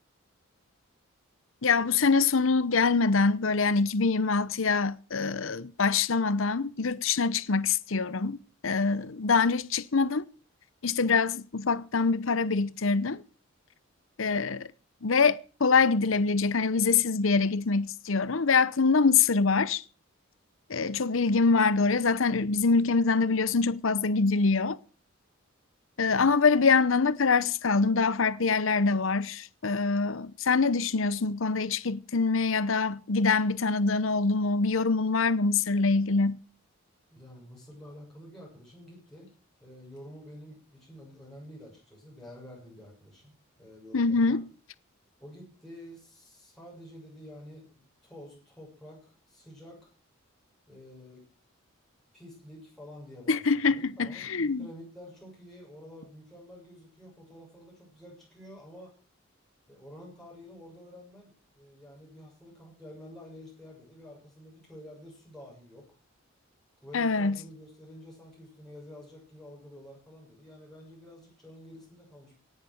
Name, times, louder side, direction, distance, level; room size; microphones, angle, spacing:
voice 1, 1.6-10.3 10.8-13.2 14.2-14.7 15.0-19.8 20.7-24.8 26.0-36.4 43.9-44.4 53.3-54.7 66.9-67.4, left 4 dB, 70° left, 0.8 m, -25 dB
voice 2, 37.1-39.3 39.6-44.4 45.2-49.9 50.7-51.3 52.1-53.4 53.8-54.3 54.6-59.0 59.7-66.0 66.8-72.4, left 1 dB, ahead, 6.9 m, -49 dB
18.0 x 10.0 x 6.4 m
head